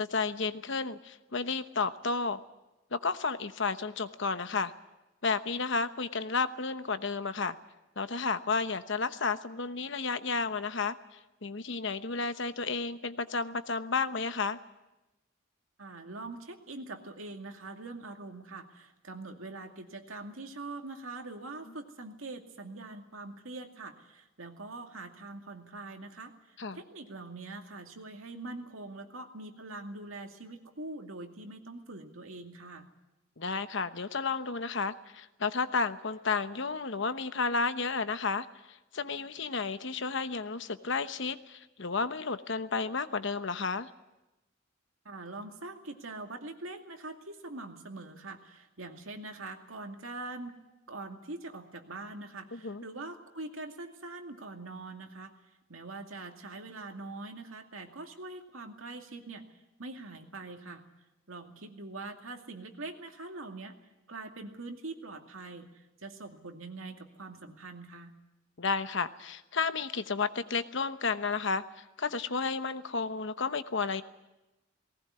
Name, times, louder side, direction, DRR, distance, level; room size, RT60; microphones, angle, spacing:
voice 1, 0.0-2.4 2.9-4.7 5.2-7.6 8.0-11.0 11.4-14.6 26.6-26.8 33.4-43.9 52.5-52.8 68.6-74.0, left 4 dB, 60° left, 11 dB, 1.0 m, -32 dB
voice 2, 15.8-32.9 45.0-50.6 50.9-55.3 55.7-60.8 61.3-63.8 64.1-68.1, right 2 dB, 85° right, 4 dB, 2.3 m, -43 dB
19.5 x 18.5 x 9.8 m, 0.98 s
head